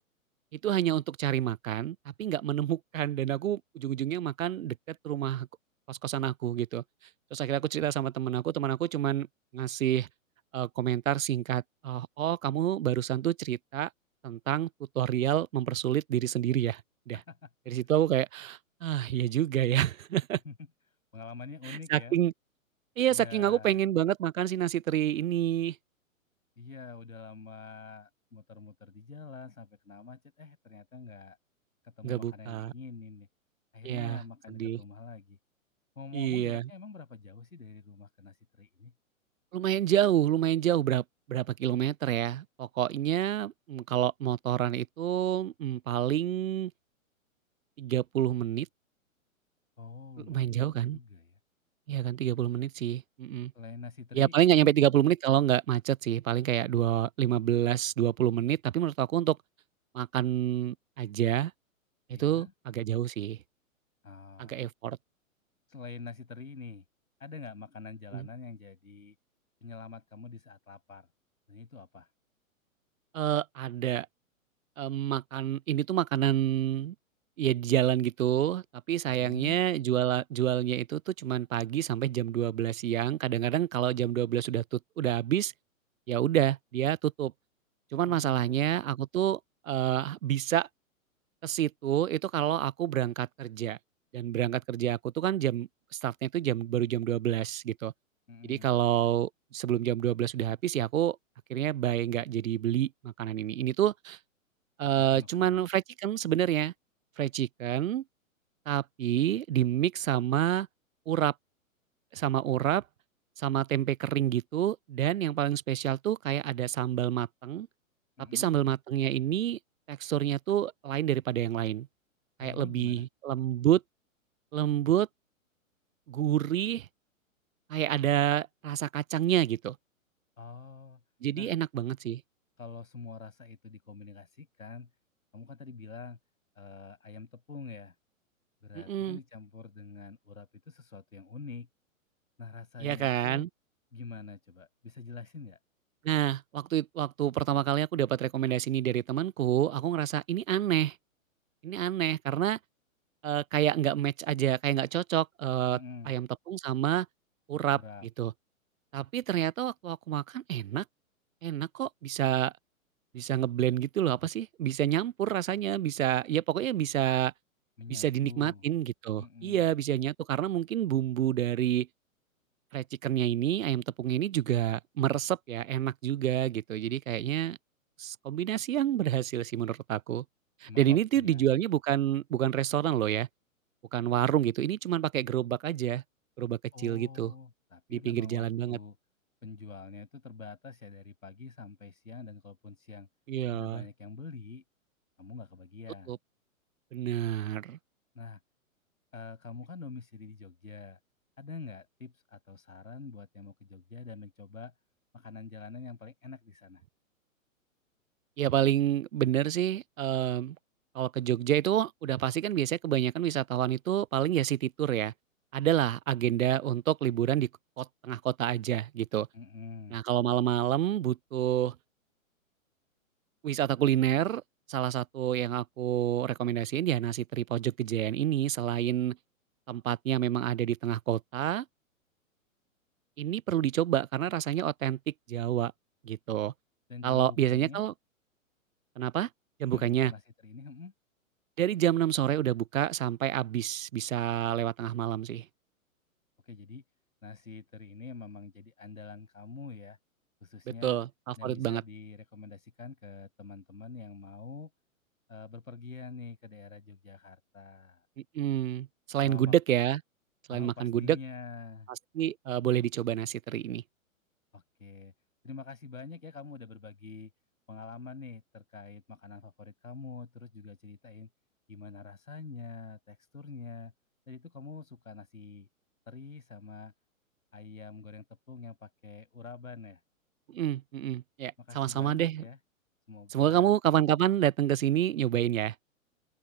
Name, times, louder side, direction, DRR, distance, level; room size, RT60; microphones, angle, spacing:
voice 1, 0.5-5.5 5.9-6.8 7.3-9.3 9.5-10.1 10.5-13.9 14.2-14.7 15.0-16.8 17.1-17.2 17.7-20.4 21.7-22.3 23.0-25.8 32.0-32.7 33.8-34.2 34.5-34.8 36.1-36.7 39.5-46.7 47.8-48.7 50.2-51.0 51.9-53.5 54.1-59.4 59.9-61.5 62.1-63.4 64.4-65.0 68.1-68.3 73.1-74.1 74.8-76.9 77.4-85.5 86.1-87.3 87.9-89.4 89.7-90.7 91.4-93.8 94.1-97.9 98.4-101.2 101.5-104.2 104.8-106.7 107.2-108.0 108.7-110.7 111.1-111.3 112.1-112.8 113.4-117.7 118.3-119.6 119.9-121.9 122.4-123.8 124.5-125.1 126.1-126.9 127.7-129.8 131.2-132.2 138.7-139.2 142.8-143.5 146.0-151.0 151.6-152.6 153.2-155.8 156.1-157.1 157.5-157.8 158.2-158.3 158.9-160.8 161.4-162.5 163.1-167.3 167.9-171.9 172.7-177.6 178.0-180.2 180.6-183.3 183.9-186.0 186.4-187.3 187.9-188.8 193.3-193.8 196.1-196.2 196.9-197.8 208.4-210.6 210.9-215.1 215.5-217.5 217.8-219.3 219.9-221.8 223.4-224.4 224.7-229.2 229.7-231.6 233.2-235.0 235.3-235.7 236.0-236.5 237.0-237.9 239.0-239.3 239.6-240.1 241.6-245.5 250.8-251.8 258.3-260.0 260.5-261.2 262.1-263.8 280.5-282.4 283.3-285.7, right 12 dB, 70° right, 0.5 m, -28 dB
voice 2, 17.1-17.5 20.4-20.5 21.1-22.2 23.1-23.8 26.6-31.4 31.8-33.3 33.7-35.4 36.0-38.9 49.8-51.4 53.5-54.7 62.1-62.5 64.0-64.6 65.7-66.8 67.2-69.2 69.6-71.1 71.5-72.1 79.1-79.6 88.1-88.8 98.3-98.7 104.8-105.6 118.2-118.5 122.4-123.0 130.4-131.0 131.3-131.5 132.6-134.9 135.3-136.2 136.6-138.0 138.6-141.7 142.4-143.4 143.9-145.6 155.7-156.1 157.7-158.1 167.8-168.7 169.2-169.7 180.7-181.5 186.7-189.0 189.4-193.1 193.5-194.6 195.2-196.2 198.1-198.4 199.1-201.0 201.4-204.7 205.1-206.8 219.3-220.0 236.9-237.8 239.7-240.9 246.4-246.8 247.2-250.0 250.4-251.0 251.4-254.7 255.3-258.1 259.2-259.6 260.5-261.9 264.5-265.1 265.4-267.3 267.7-271.3 271.7-273.9 274.3-275.7 276.1-276.9 277.5-280.0 281.6-282.6 283.1-283.8, left 5 dB, 80° left, 5.9 m, -45 dB
open air
figure-of-eight pair, 120°, 42 cm